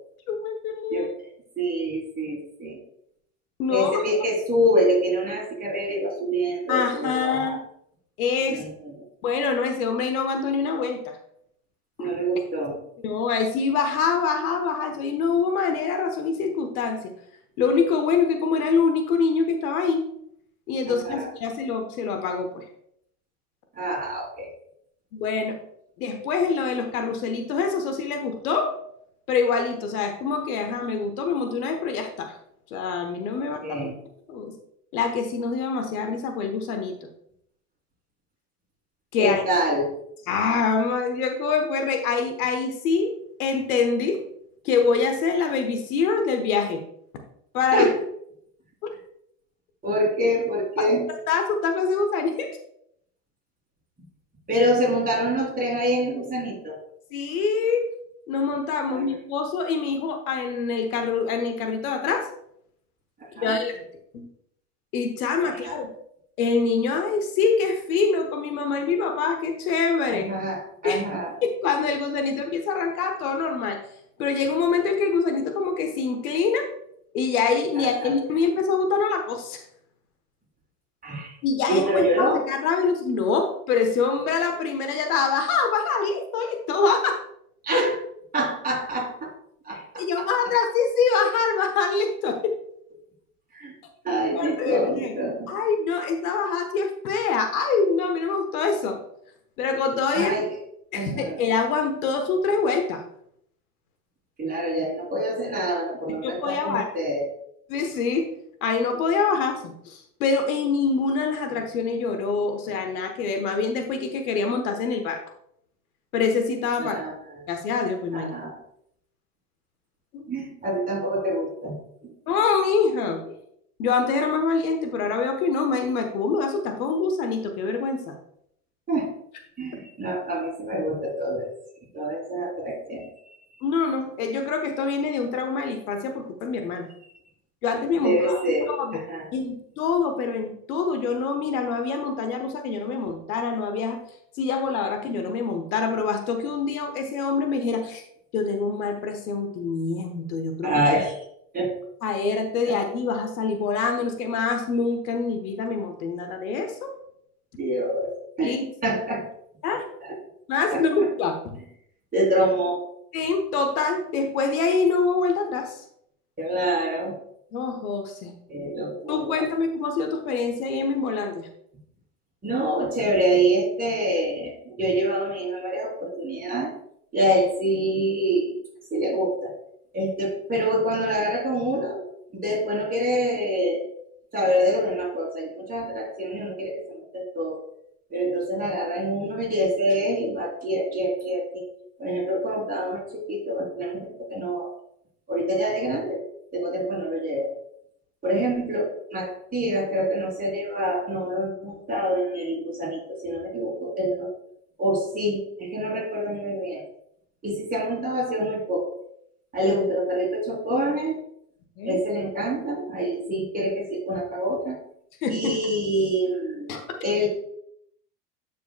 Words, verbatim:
Sí, sí, sí. ¿No? Ese que, que sube, que tiene una así carrera y va subiendo. Ajá. Es, bueno, no, ese hombre no aguantó ni una vuelta. No le gustó. No, ahí sí bajaba, bajaba, bajaba. Ahí no hubo manera, razón y circunstancia. Lo único bueno es que como era el único niño que estaba ahí, y entonces ya se lo, se lo apagó, pues. Ah, ok. Bueno, después lo de los carruselitos, eso, eso sí les gustó, pero igualito, o sea, es como que, ajá, me gustó, me monté una vez, pero ya está. O sea, a mí no me va a okay. La que sí nos dio demasiada risa fue el gusanito. ¿Qué, ¿Qué tal? Ah, yo como fue, ahí, ahí sí entendí que voy a ser la babysitter del viaje. Para... ¿Por qué? ¿Por qué? Estaba asustando ese gusanito. Pero se montaron los tres ahí en el gusanito. Sí, nos montamos mi esposo y mi hijo en el, carro, en el carrito de atrás. Y chama, claro. El niño, ay, sí, qué fino, con mi mamá y mi papá, qué chévere. Ajá, ajá. Cuando el gusanito empieza a arrancar, todo normal. Pero llega un momento en que el gusanito como que se inclina y ya ahí, ni a mí empezó a gustarnos la cosa. Y ya sí, después no. Se queda rápido. No, pero ese hombre a la primera ya estaba, baja, baja, listo, listo, baja. Y yo más atrás, sí, sí, bajar, bajar, listo. Ay, ay, no, esta bajada sí es fea. Ay, no, a mí no me gustó eso. Pero con todo él, él aguantó sus tres vueltas. Claro, ya no podía hacer nada. No, no podía bajar. Sí, sí, ahí no podía bajarse. Pero en ninguna de las atracciones lloró, o sea, nada que ver. Más bien después que, que quería montarse en el barco. Pero ese sí estaba para. Gracias a Dios, pues mañana. A ti tampoco te gusta. Oh, mija. Yo antes era más valiente, pero ahora veo que no. ¿Cómo me va a asustar con un gusanito? ¡Qué vergüenza! No, a mí sí me gusta todo eso, todas esas atracciones. No, no, yo creo que esto viene de un trauma de la infancia por culpa de mi hermana. Yo antes me montaba en todo, en todo, pero en todo. Yo no, mira, no había montaña rusa que yo no me montara, no había silla voladora que yo no me montara, pero bastó que un día ese hombre me dijera, yo tengo un mal presentimiento, yo creo que caerte de allí, vas a salir volando, no es que más, nunca en mi vida me monté en nada de eso. Dios. ¿Sí? ¿Ah? Más nunca. Te traumó. Sí, total. Después de ahí no hubo vuelta atrás. Claro. No, José. Tú cuéntame cómo ha sido tu experiencia ahí en Membolandia. No, chévere. Ahí este, yo he llevado a mi hija varias oportunidades y a él sí, sí le gusta. Este, pero cuando la agarra con uno, después no quiere saber de los demás cosas. Hay muchas atracciones y uno quiere que se monte todo. Pero entonces la agarra en uno y ese es y va aquí, aquí, aquí, aquí. Por ejemplo, cuando estaba más chiquito, cuando tenemos tiempo que no, ahorita ya de grande, tengo tiempo que no lo llevo. Por ejemplo, Matías creo que no se ha llevado, no lo he montado en el gusanito, si no me equivoco, él no. O sí, es que no recuerdo muy bien. Y si se ha montado ha sido muy poco. A él le gustan los carritos chocones, ¿sí? Ese le encanta, ahí sí quiere que sí una cabota. Y él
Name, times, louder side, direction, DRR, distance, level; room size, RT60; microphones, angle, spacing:
voice 1, 0.3-1.1 3.6-4.0 6.7-7.6 8.2-8.7 9.2-11.2 12.0-12.1 13.0-17.1 17.6-20.1 20.7-22.6 25.1-25.6 26.0-28.8 29.3-32.4 32.7-33.9 34.3-34.5 34.9-37.0 39.1-39.4 40.3-44.2 44.6-46.8 47.5-47.9 50.8-50.9 51.3-52.5 57.1-57.9 58.3-62.3 63.4-63.8 64.1-64.3 64.9-65.9 66.4-70.3 70.8-71.0 71.4-73.8 74.2-76.7 77.1-79.6 81.4-87.2 89.7-92.6 94.3-95.1 95.5-99.0 99.6-100.3 100.9-103.0 106.2-106.9 107.7-108.3 108.6-115.2 116.1-117.1 117.5-118.3 120.1-120.3 122.3-123.4 123.8-128.2 133.6-136.9 137.6-138.4 138.7-139.0 139.3-144.0 144.4-148.0 148.3-150.7 152.0-156.9 158.4-158.6 159.6-159.8 160.5-161.6 163.1-165.8 167.5-168.3 169.1-171.5 209.6-209.7 211.8-212.0 215.2-215.6 216.7-216.8, left 5 dB, 65° left, 6 dB, 1.2 m, -25 dB
voice 2, 1.6-2.8 3.7-7.6 8.5-9.0 12.0-12.8 20.9-21.3 23.7-24.5 33.4-33.9 39.2-39.9 47.7-47.9 49.8-51.1 54.5-56.8 58.9-59.0 63.3-63.6 65.4-65.8 70.1-71.3 77.7-78.2 81.0-81.4 81.7-82.4 87.6-88.0 88.3-89.3 89.6-90.3 93.5-93.7 94.0-95.5 100.1-100.6 100.9-101.4 104.4-107.2 116.8-117.4 118.1-118.6 120.3-121.8 128.9-129.1 129.6-131.5 131.9-133.1 138.0-139.3 150.6-151.2 151.5-151.7 152.6-152.7 157.6-158.6 158.8-159.3 160.0-160.2 160.7-161.1 162.1-162.9 166.4-167.1 168.5-169.5 172.4-176.7 177.1-178.5 178.9-179.5 179.9-182.0 182.3-183.8 184.3-187.6 188.1-191.7 192.0-194.7 195.3-196.2 196.5-197.5 198.2-204.3 204.8-206.8 207.4-208.9 209.5-211.2 211.8-214.8 215.3-217.3, equal, 20° right, -1 dB, 2.8 m, -26 dB
11.5 x 4.7 x 2.2 m, 0.70 s
hypercardioid pair, 90°, 47 cm